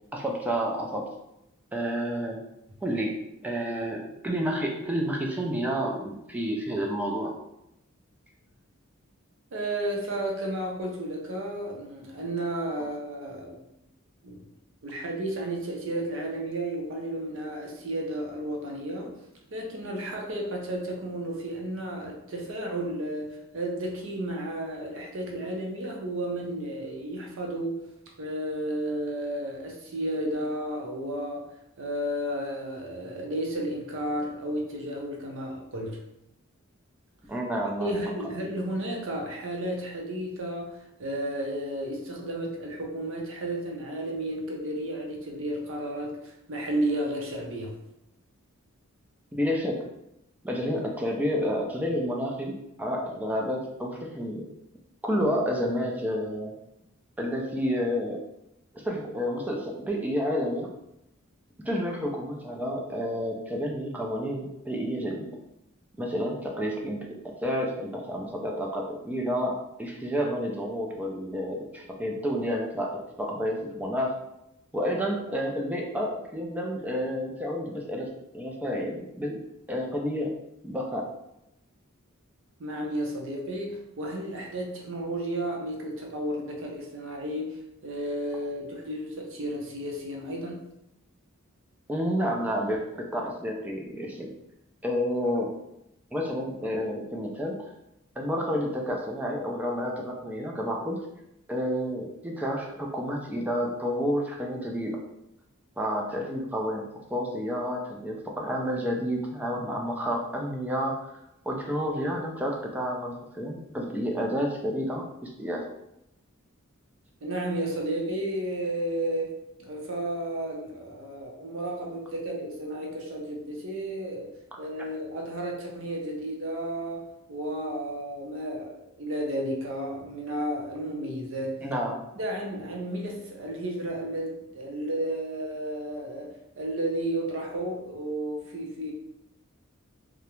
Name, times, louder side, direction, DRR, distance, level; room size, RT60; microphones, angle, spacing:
voice 1, 0.1-1.1 1.7-2.4 2.8-3.2 3.4-7.3 37.3-37.9 49.3-49.9 50.4-54.5 55.0-56.5 57.2-58.2 58.7-60.7 61.6-65.3 66.0-74.1 74.7-78.1 78.3-79.4 79.7-80.3 80.6-81.1 91.9-94.3 94.8-95.5 96.1-97.6 98.2-101.0 101.5-105.0 105.8-110.9 111.5-115.6 131.6-132.0, equal, 10° right, 0 dB, 0.3 m, -30 dB
voice 2, 9.5-13.6 14.2-14.4 14.8-19.1 19.5-27.8 28.2-31.5 31.8-36.0 37.8-47.8 82.6-87.6 87.8-90.6 117.2-124.3 124.6-131.6 132.2-138.9, right 1 dB, 65° right, 0 dB, 0.6 m, -32 dB
2.4 x 2.0 x 2.9 m, 0.84 s
head